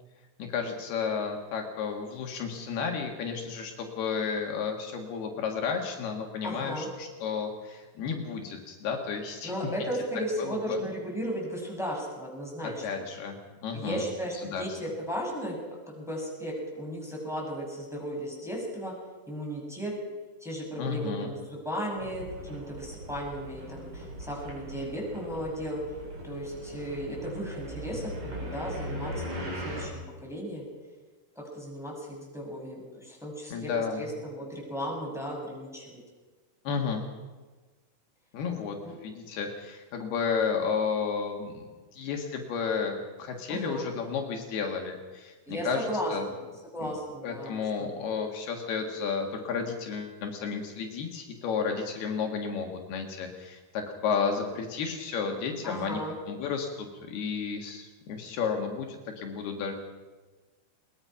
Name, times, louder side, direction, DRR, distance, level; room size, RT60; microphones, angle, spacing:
voice 1, 0.4-9.5 10.4-10.8 12.8-13.4 13.6-14.1 14.4-14.6 20.8-21.3 33.5-34.0 36.7-37.0 38.3-41.7 41.9-46.3 46.8-46.9 47.2-56.0 56.3-59.8, left 6 dB, 75° left, 3 dB, 3.8 m, -32 dB
voice 2, 6.4-6.9 9.4-13.0 13.7-15.6 15.9-18.9 19.3-19.9 20.4-25.8 26.2-30.7 31.4-33.7 34.0-36.0 38.8-39.0 43.5-43.9 45.5-46.4 46.7-47.5 47.8-47.9 55.6-56.1, equal, ahead, -2 dB, 5.9 m, -35 dB
sound 1, 22.0-29.9, equal, 40° right, 6.2 m, -39 dB
21.5 x 21.5 x 5.8 m, 1.3 s
omnidirectional pair, 4.7 m